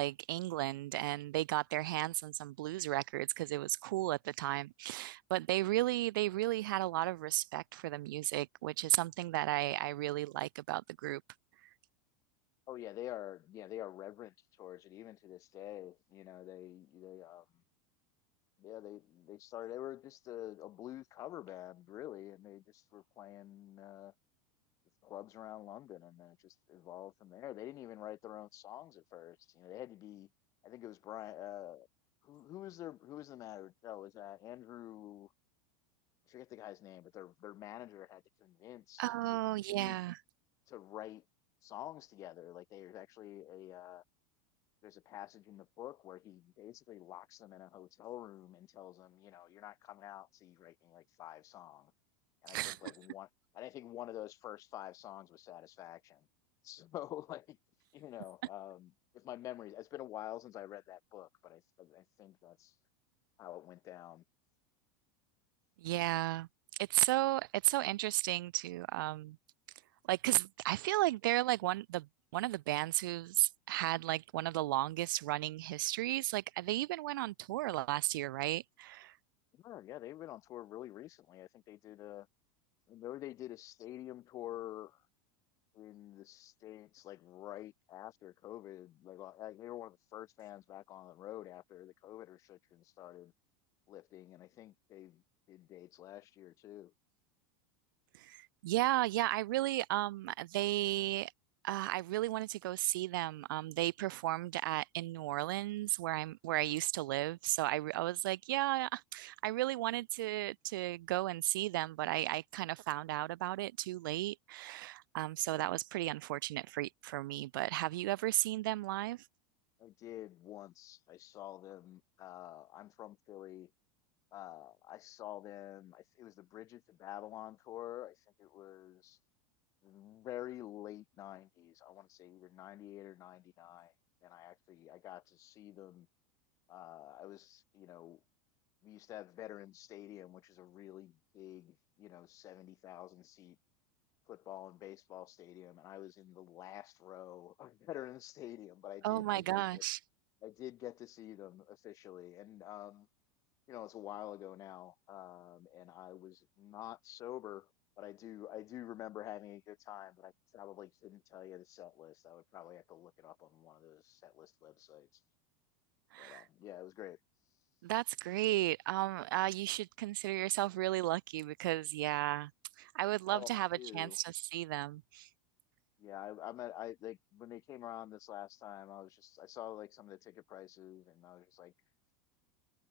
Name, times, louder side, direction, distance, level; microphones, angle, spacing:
voice 1, 0.0-11.2 39.0-40.2 52.5-52.8 65.8-66.5 66.8-69.4 70.1-79.1 98.2-101.3 101.6-119.2 149.0-150.0 166.1-166.4 167.8-172.5 172.8-175.3, right 17 dB, 70° right, 1.1 m, -34 dB
voice 2, 12.7-17.6 18.6-24.1 25.0-30.3 30.6-31.9 32.2-35.3 36.3-40.0 40.7-41.2 41.6-44.0 44.8-51.9 52.4-53.3 53.5-56.3 56.6-57.6 57.9-62.7 63.4-64.2 79.5-82.3 82.9-85.0 85.7-93.3 93.9-95.2 95.5-96.9 119.8-123.7 124.3-129.2 129.8-133.9 134.2-136.1 136.7-138.2 138.8-143.6 144.3-149.8 150.4-153.1 153.7-157.7 158.0-165.1 166.2-167.2 173.3-174.2 176.0-181.7, left 14 dB, 30° left, 6.4 m, -48 dB
supercardioid pair, 170°, 11 cm